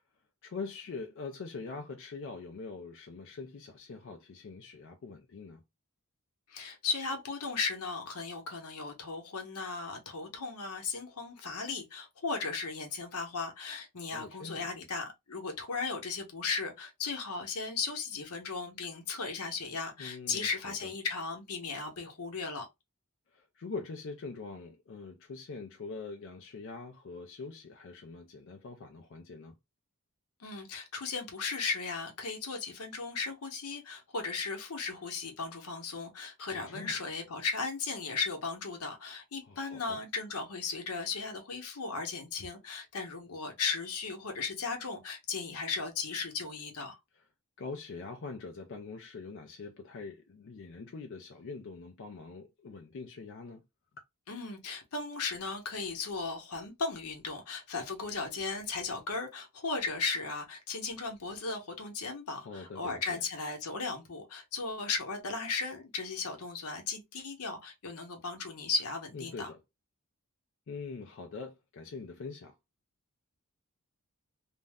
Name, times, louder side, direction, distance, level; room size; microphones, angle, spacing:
voice 1, 0.4-5.6 14.1-14.7 20.0-20.9 23.3-29.6 36.5-37.0 39.4-40.0 47.1-47.2 47.6-53.6 62.3-63.2 69.1-69.6 70.7-72.5, left 4 dB, 55° left, 0.4 m, -43 dB
voice 2, 6.5-22.7 30.4-47.0 54.3-69.5, left 4 dB, 80° left, 0.9 m, -36 dB
2.6 x 2.0 x 3.3 m
head